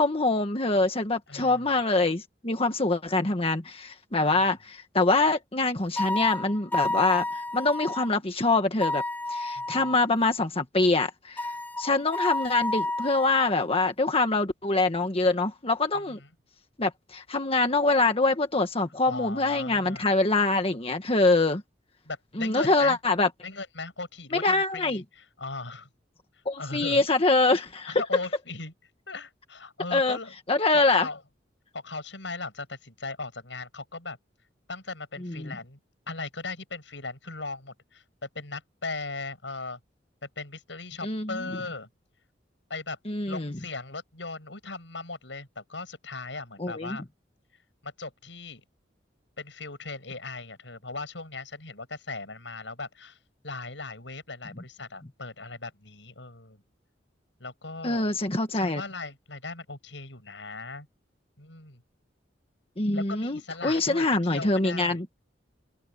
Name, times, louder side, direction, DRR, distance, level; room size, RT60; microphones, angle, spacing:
voice 1, 0.0-9.0 9.3-16.2 16.8-21.6 22.4-23.3 24.4-25.0 26.4-27.9 29.9-30.2 30.5-31.1 35.2-35.5 41.0-41.4 43.1-43.5 46.6-47.0 57.8-58.8 62.8-65.0, left 3 dB, 30° left, 1.6 m, -25 dB
voice 2, 1.3-1.7 4.3-4.4 9.6-10.0 15.9-16.3 19.1-20.1 22.1-23.0 23.4-25.9 26.3-27.0 27.5-27.6 27.9-28.7 29.1-30.3 30.7-31.2 31.7-34.2 34.7-35.8 36.1-38.0 38.3-39.8 40.2-41.9 42.7-43.0 43.3-47.1 47.8-48.6 49.4-53.2 53.4-56.6 57.4-58.1 58.5-60.9 61.4-61.8 62.9-65.0, left 3 dB, 80° left, 7.6 m, -38 dB
sound 1, 6.0-8.1 8.8-10.1 11.4-13.5, left 2 dB, 10° left, 4.7 m, -30 dB
open air
head